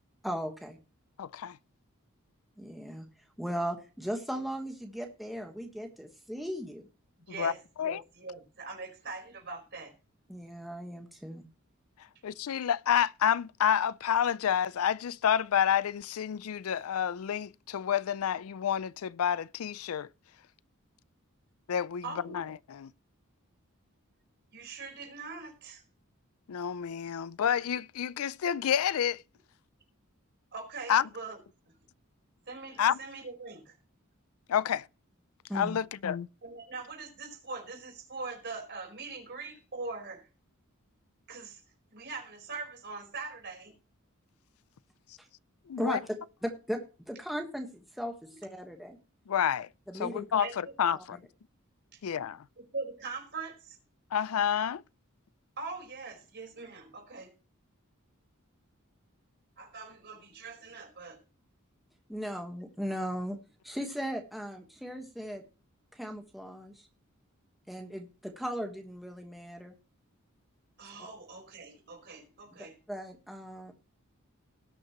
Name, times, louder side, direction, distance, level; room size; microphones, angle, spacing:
voice 1, 0.2-0.8 2.6-6.9 10.3-11.4 35.5-35.8 45.2-45.3 45.8-46.1 46.4-49.0 49.9-50.2 50.9-51.2 62.1-63.4 63.6-65.4 65.9-66.9 67.7-69.7 72.9-73.7, equal, ahead, 1.4 m, -37 dB
voice 2, 1.2-1.6 7.3-7.5 7.8-8.0 12.2-20.1 21.7-22.0 22.3-22.9 26.5-29.2 30.9-31.0 32.8-33.0 34.5-34.8 35.5-36.3 45.7-46.0 49.3-49.7 50.0-51.2 52.0-52.4 54.1-54.8, left 8 dB, 80° left, 0.4 m, -29 dB
voice 3, 7.2-9.9 22.0-22.4 24.5-25.8 30.5-31.4 32.5-33.8 36.4-40.3 41.3-41.6 41.9-43.7 50.4-50.6 52.6-53.8 55.6-57.3 59.6-61.2 70.8-72.7, right 4 dB, 55° right, 4.5 m, -42 dB
19.0 x 6.4 x 3.0 m
head